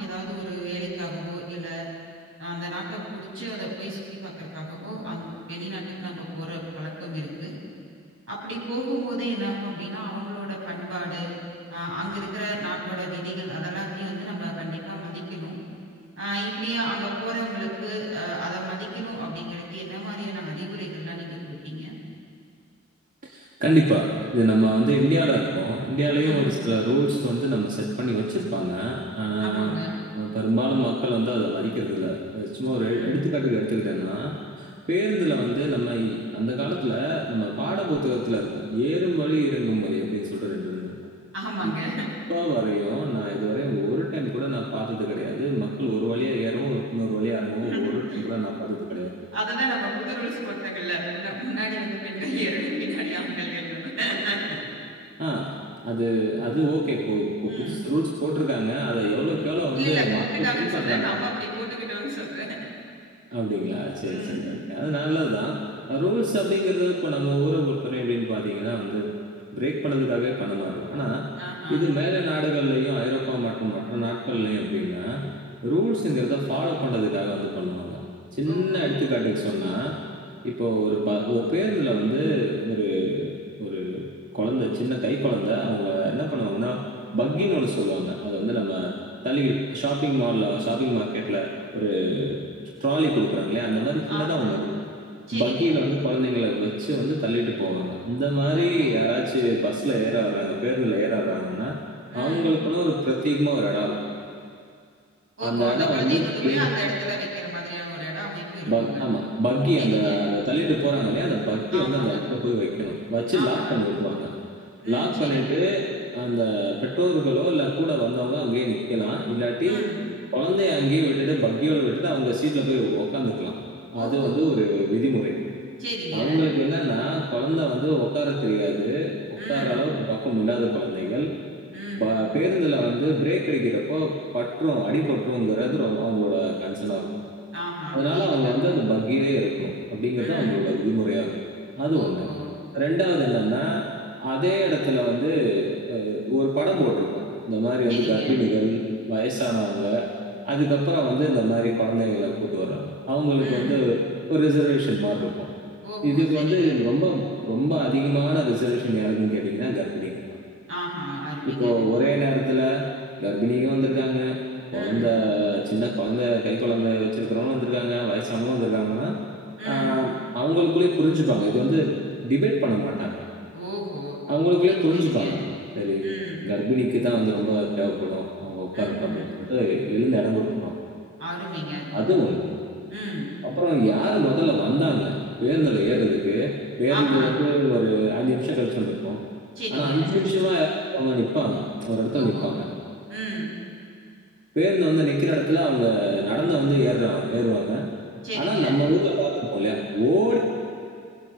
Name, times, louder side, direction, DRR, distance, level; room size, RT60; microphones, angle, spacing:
voice 1, 0.0-1.9 2.4-7.6 8.3-11.3 11.7-15.6 16.2-22.0 26.2-26.6 29.4-30.0 32.8-33.3 41.3-42.1 47.6-48.3 49.3-54.7 57.5-57.9 59.8-62.7 64.1-64.7 71.4-72.0 78.5-79.0 94.1-94.6 95.3-95.9 98.5-99.0 102.1-102.6 105.4-109.0 109.8-110.2 111.7-112.2 113.3-113.8 114.8-115.6 119.6-120.1 123.9-124.5 125.8-126.5 129.4-129.9 131.7-132.1 137.5-138.6 140.2-140.7 141.9-142.5 147.9-148.4 153.4-153.8 155.8-156.8 160.7-161.8 164.7-165.1 169.6-170.0 173.5-174.2 174.7-175.4 176.0-176.4 178.7-179.3 181.2-182.1 182.9-183.3 186.9-187.4 189.6-190.2 192.1-192.6 193.1-193.5 198.2-198.9, right 1 dB, 75° right, -3 dB, 7.4 m, -31 dB
voice 2, 23.2-29.8 30.1-41.0 41.6-41.8 42.3-49.1 55.2-55.5 55.8-61.1 63.3-65.6 65.9-69.1 69.5-71.2 71.7-75.3 75.6-78.0 78.3-80.0 80.4-84.1 84.3-86.8 87.1-88.9 89.2-91.5 91.7-92.4 92.8-94.7 95.3-101.8 102.1-104.0 105.4-106.7 108.7-114.3 114.9-119.9 120.3-123.5 123.9-125.3 126.1-131.3 132.0-137.1 137.9-141.3 141.8-142.3 142.7-143.8 144.2-150.1 150.4-154.0 154.3-155.5 156.0-160.1 161.4-162.9 163.2-164.4 164.7-169.1 169.7-171.9 172.2-173.2 174.3-175.4 175.8-176.1 176.4-180.7 181.9-182.6 183.4-185.1 185.4-189.2 189.7-192.6 194.6-197.8 198.3-200.4, right 1 dB, 40° right, -3 dB, 2.0 m, -24 dB
28.0 x 19.0 x 6.6 m, 2.2 s
head